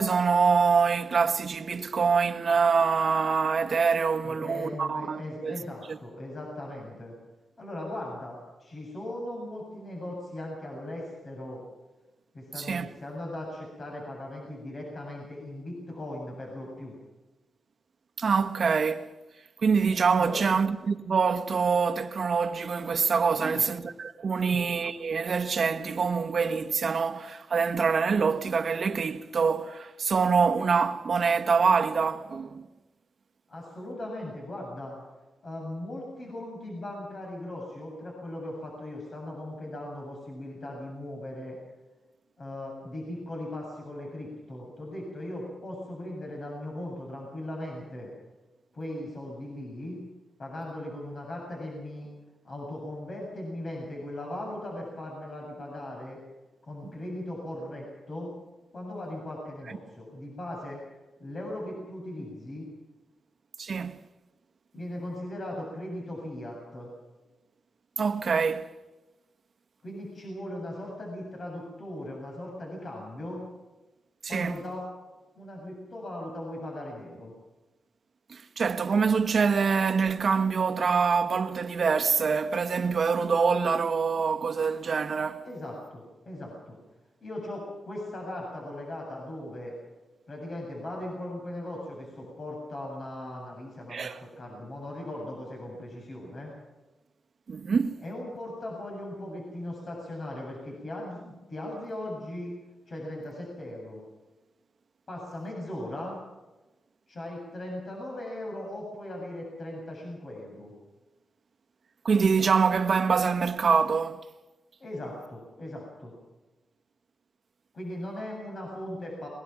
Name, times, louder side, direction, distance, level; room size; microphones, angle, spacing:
voice 1, 0.0-5.6 12.6-12.9 18.2-19.1 19.6-32.7 63.6-64.0 68.0-68.7 74.2-74.6 78.3-85.4 93.9-94.2 97.5-98.0 112.0-114.2, right 5 dB, 55° right, 1.4 m, -25 dB
voice 2, 4.2-7.1 7.6-11.6 12.3-16.9 20.2-20.6 23.4-23.6 24.4-24.6 33.5-35.0 35.4-41.6 42.4-48.1 48.7-50.0 50.4-52.1 52.4-56.2 56.6-58.3 58.7-60.8 61.2-62.7 64.7-66.9 69.8-73.4 74.3-74.8 75.3-77.3 85.4-86.8 87.2-89.7 90.3-96.5 98.0-102.5 102.9-104.0 105.1-106.2 107.1-110.7 114.8-116.1 117.7-119.3, left 1 dB, 50° left, 7.9 m, -38 dB
23.5 x 22.0 x 6.1 m
cardioid pair, 80°, 0 cm